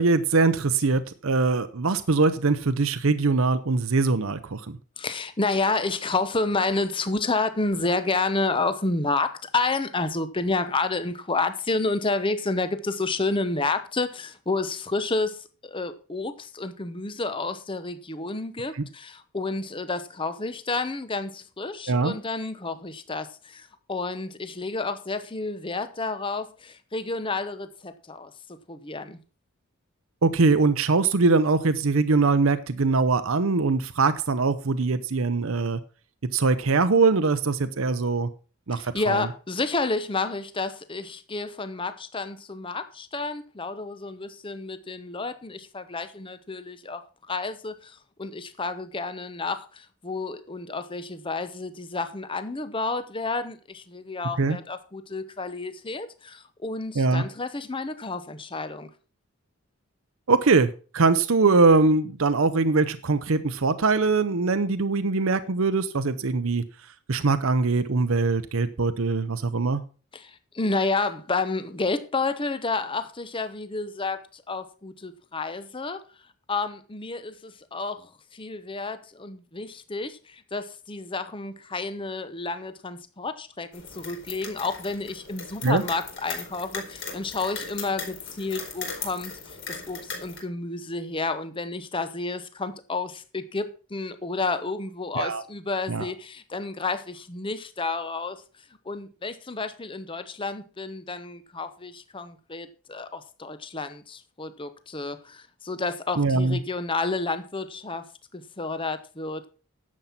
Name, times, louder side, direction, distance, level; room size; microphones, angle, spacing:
voice 1, 0.0-4.8 21.9-22.1 30.2-35.8 36.3-38.3 38.7-39.3 54.4-54.6 57.0-57.2 60.3-66.6 67.1-69.8 85.6-85.8 95.2-95.4 95.9-96.1 106.2-106.6, right 3 dB, 65° right, 0.7 m, -22 dB
voice 2, 5.0-28.3 28.7-29.2 38.7-47.0 47.3-58.9 70.1-76.0 76.5-98.4 98.9-108.0 108.3-109.4, left 3 dB, 25° left, 0.8 m, -30 dB
sound 1, 83.7-90.4, left 4 dB, 55° left, 3.8 m, -38 dB
11.0 x 7.4 x 5.8 m
head